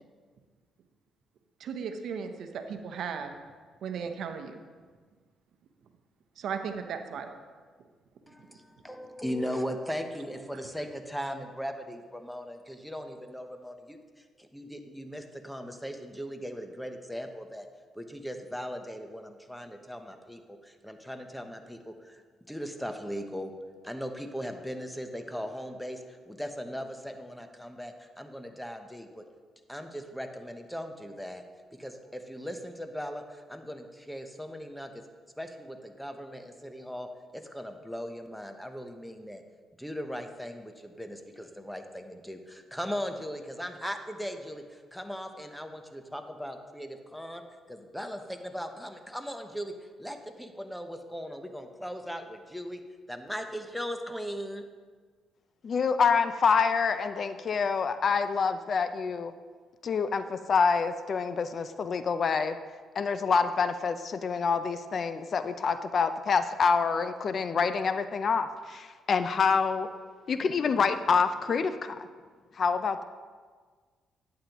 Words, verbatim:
to the experiences that people have when they encounter you. So I think that that's vital. You know what? Thank you. And for the sake of time and brevity, Ramona, because you don't even know, Ramona, you you didn't you missed the conversation. Julie gave it a great example of that, but you just validated what I'm trying to tell my people. And I'm trying to tell my people, do the stuff legal. I know people have businesses they call home base. Well, that's another segment when I come back. I'm going to dive deep, but I'm just recommending don't do that, because if you listen to Bella, I'm going to share so many nuggets, especially with the government and City Hall. It's going to blow your mind. I really mean that. Do the right thing with your business because it's the right thing to do. Come on, Julie, because I'm hot today, Julie. Come off, and I want you to talk about Creative Con, because Bella's thinking about coming. Come on, Julie. Let the people know what's going on. We're going to close out with Julie. The mic is yours, Queen. You are on fire, and thank you. I love that you do emphasize doing business the legal way. And there's a lot of benefits to doing all these things that we talked about the past hour, including writing everything off. And how you can even write off Creative Con. How about that?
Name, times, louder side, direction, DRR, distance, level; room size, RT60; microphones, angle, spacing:
voice 1, 1.6-3.3 3.8-4.6 6.4-7.4, right 6 dB, 70° right, 7 dB, 0.8 m, -36 dB
voice 2, 8.3-17.7 17.9-22.2 22.5-23.5 23.8-29.3 29.7-31.4 31.7-35.0 35.4-37.1 37.3-39.4 39.8-52.8 53.1-54.6, equal, 5° left, 6 dB, 0.9 m, -38 dB
voice 3, 55.6-59.3 59.8-62.6 63.0-69.9 70.3-72.1 72.6-73.0, left 5 dB, 50° left, 11 dB, 0.5 m, -27 dB
11.0 x 8.7 x 3.0 m, 1.5 s
cardioid pair, 90°, 0 cm